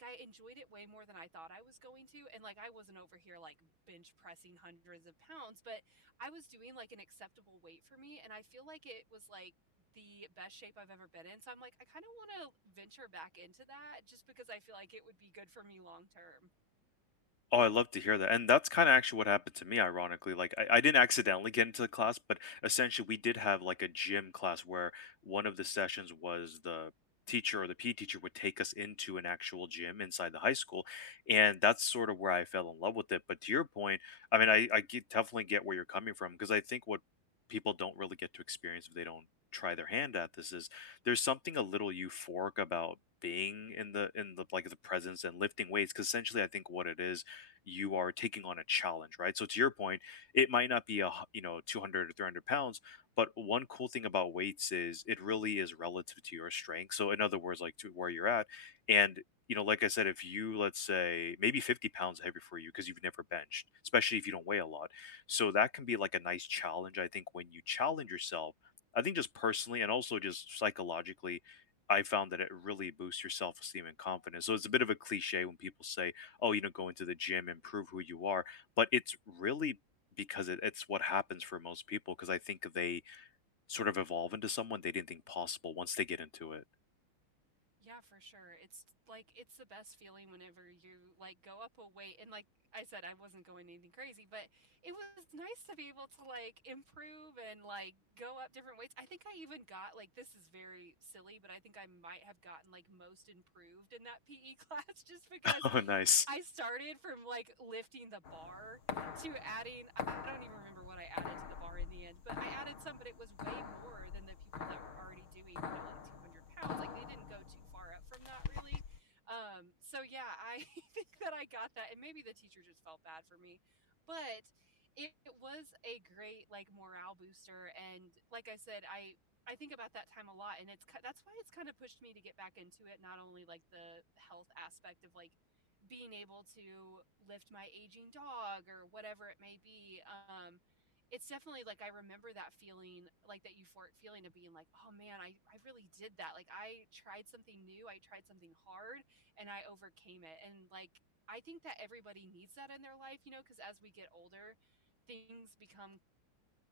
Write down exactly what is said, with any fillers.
I enjoyed it way more than I thought I was going to. And like, I wasn't over here like bench pressing hundreds of pounds, but I was doing like an acceptable weight for me. And I feel like it was like the best shape I've ever been in. So I'm like, I kind of want to venture back into that just because I feel like it would be good for me long term. Oh, I love to hear that. And that's kind of actually what happened to me, ironically. Like, I, I didn't accidentally get into the class, but essentially, we did have like a gym class where one of the sessions was the teacher or the P E teacher would take us into an actual gym inside the high school. And that's sort of where I fell in love with it. But to your point, I mean, I, I get, definitely get where you're coming from because I think what people don't really get to experience if they don't try their hand at this is there's something a little euphoric about being in the in the like the presence and lifting weights because essentially I think what it is you are taking on a challenge, right? So to your point, it might not be a hu- you know two hundred or three hundred pounds, but one cool thing about weights is it really is relative to your strength. So in other words, like to where you're at. And you know like I said, if you, let's say, maybe fifty pounds heavy for you because you've never benched, especially if you don't weigh a lot, so that can be like a nice challenge. I think when you challenge yourself, I think just personally and also just psychologically, I found that it really boosts your self esteem and confidence. So it's a bit of a cliche when people say, oh, you know, go into the gym and prove who you are. But it's really because it, it's what happens for most people because I think they sort of evolve into someone they didn't think possible once they get into it. Yeah, for sure. It's like it's the best feeling whenever you like go up a weight and like I said I wasn't going anything crazy, but it was nice to be able to like improve and like go up different weights. I think I even got like this is very silly, but I think I might have gotten like most improved in that P E class just because Oh, nice. I started from like lifting the bar to adding I don't even remember what I added to the bar in the end, but I added some, but it was way more than the people that were already doing you know, like two hundred pounds. Like they didn't go too far up from that really. Um, so yeah, I think that I got that and maybe the teacher just felt bad for me, but it, it was a great like morale booster. And like I said, I, I think about that time a lot and it's, ki- that's why it's kind of pushed me to get back into it. Not only like the health aspect of like being able to lift my aging dog or whatever it may be. Um, it's definitely like I remember that feeling, like that euphoric feeling of being like, oh man, I, I really did that. Like I tried something new, I tried something hard, and I overcame it. And like I think that everybody needs that in their life, you know, because as we get older, things become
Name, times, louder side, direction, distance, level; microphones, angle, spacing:
voice 1, 0.0-9.5 9.9-16.5 87.8-92.5 92.7-123.8 124.1-129.2 129.5-135.3 135.8-140.6 141.1-150.9 151.3-154.8 155.1-156.0, right 2 dB, 75° right, 9.0 m, -51 dB
voice 2, 17.5-26.9 27.3-37.0 37.5-39.2 39.5-42.9 43.2-59.2 59.5-63.6 63.9-68.5 68.9-71.6 71.9-79.8 80.2-83.3 83.7-86.6 105.4-106.2, left 6 dB, 35° left, 1.6 m, -34 dB
sound 1, 108.2-119.0, left 6 dB, 80° left, 3.5 m, -45 dB
omnidirectional pair, 2.2 m